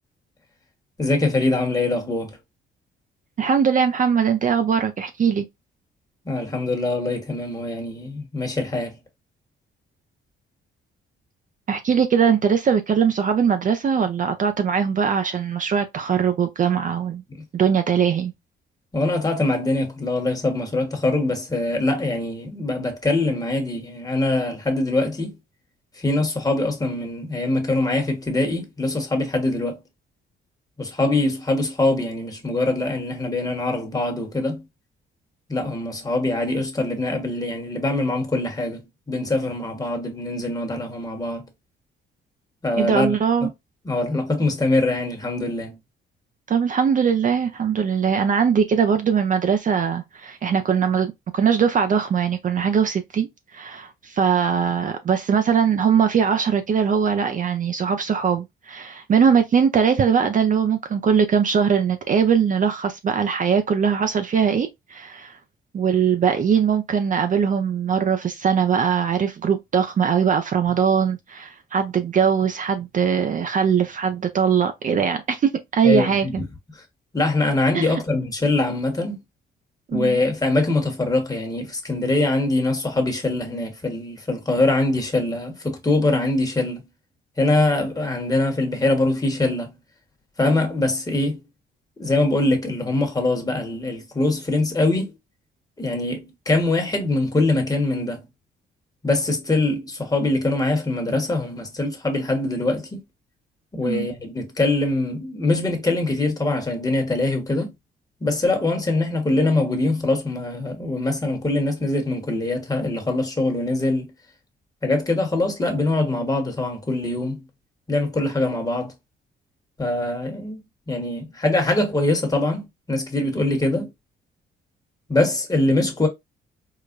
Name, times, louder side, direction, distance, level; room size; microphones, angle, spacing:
voice 1, 1.0-2.4 6.2-9.0 18.9-25.4 26.0-29.8 30.8-34.6 35.5-41.4 42.6-43.1 43.4-43.5 43.8-45.8 75.8-76.3 76.7-76.8 77.1-79.2 79.9-86.8 87.4-89.7 90.4-91.4 92.0-95.2 95.8-98.2 99.0-103.0 103.7-107.7 108.2-114.1 114.8-117.4 117.9-118.9 119.8-120.6 120.9-123.9 125.1-126.1, left 2 dB, 20° left, 1.2 m, -23 dB
voice 2, 3.4-5.4 11.7-17.2 17.5-18.3 42.8-43.5 46.5-65.3 65.7-76.4 77.7-77.9 79.9-80.2 103.8-104.1, right 7 dB, 40° right, 0.5 m, -21 dB
4.8 x 2.1 x 2.5 m
cardioid pair, 90°, 20 cm